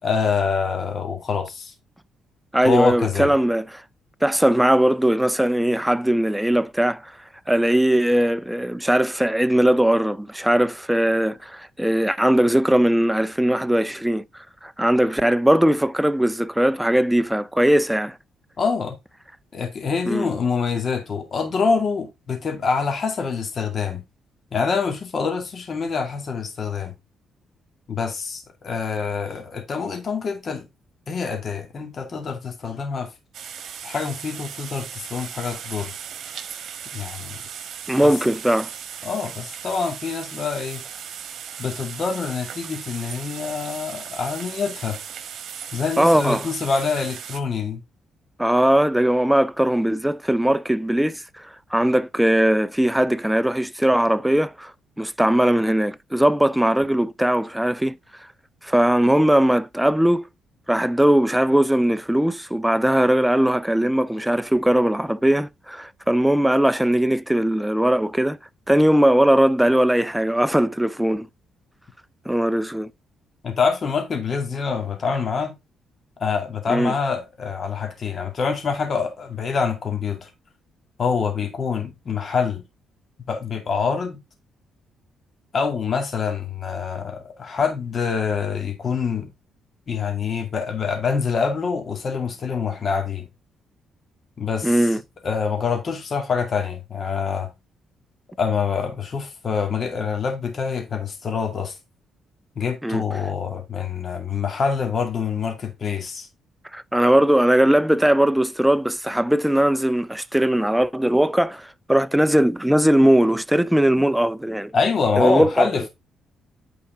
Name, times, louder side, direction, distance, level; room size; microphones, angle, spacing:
voice 1, 0.0-1.7 2.6-3.3 18.6-18.9 19.5-24.0 24.5-26.9 27.9-30.7 31.1-33.1 33.8-35.9 36.9-37.4 38.2-38.3 39.0-40.8 41.6-45.0 45.7-47.8 73.4-75.5 76.2-80.3 81.0-82.6 83.3-84.2 85.5-89.3 89.9-93.3 94.4-94.9 95.2-97.5 98.4-101.7 102.6-106.3 114.7-115.9, left 5 dB, 45° left, 2.3 m, -25 dB
voice 2, 2.5-3.8 4.2-7.1 7.5-18.2 20.1-20.3 37.9-38.7 46.0-46.5 48.4-54.7 55.0-58.0 58.6-60.3 60.7-68.4 68.7-71.3 72.3-72.9 76.7-76.9 94.6-95.0 102.8-103.0 106.7-114.7 115.2-115.7, right 1 dB, 5° right, 0.5 m, -19 dB
sound 1, 33.3-47.4, right 8 dB, 65° right, 1.5 m, -37 dB
9.4 x 4.7 x 3.8 m
cardioid pair, 90°, 0 cm